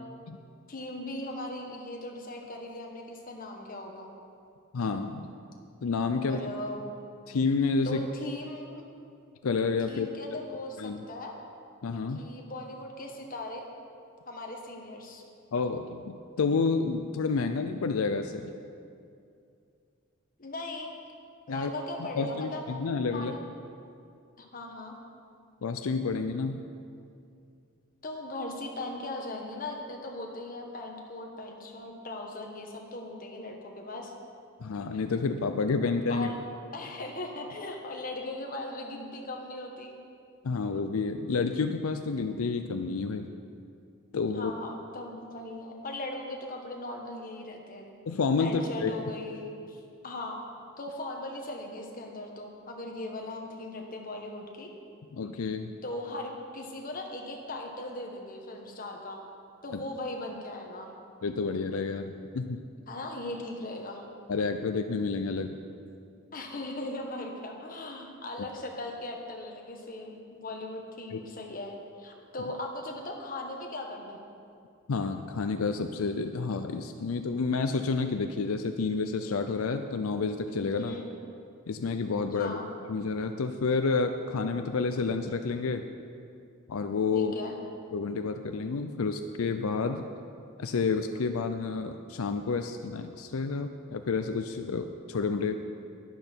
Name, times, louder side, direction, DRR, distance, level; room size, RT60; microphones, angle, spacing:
voice 1, 0.7-4.1 6.1-6.8 7.8-8.8 9.9-11.3 12.1-13.6 14.3-15.2 20.4-20.9 21.5-22.6 23.1-23.4 24.4-25.0 28.0-34.1 36.1-36.4 36.7-39.9 44.3-47.9 48.4-49.8 50.0-50.4 50.8-54.7 55.8-59.2 59.6-60.9 62.9-64.0 66.3-71.7 72.0-74.2 80.8-81.1 82.3-82.7 87.1-87.5, left 2 dB, 40° left, 1 dB, 1.3 m, -39 dB
voice 2, 4.7-5.3 5.8-6.4 7.3-8.1 9.4-10.1 10.8-11.0 11.8-12.2 15.5-18.5 21.5-21.7 22.2-23.3 25.6-26.6 34.6-36.3 40.4-43.3 44.1-44.5 48.0-48.9 55.1-55.7 59.7-59.8 61.2-62.6 64.3-65.6 71.1-71.2 74.9-81.0 81.7-82.6 82.9-85.9 86.7-87.4 87.9-90.0 90.6-95.6, left 4 dB, 80° left, 7 dB, 0.5 m, -29 dB
12.0 x 10.5 x 4.5 m, 2.4 s
head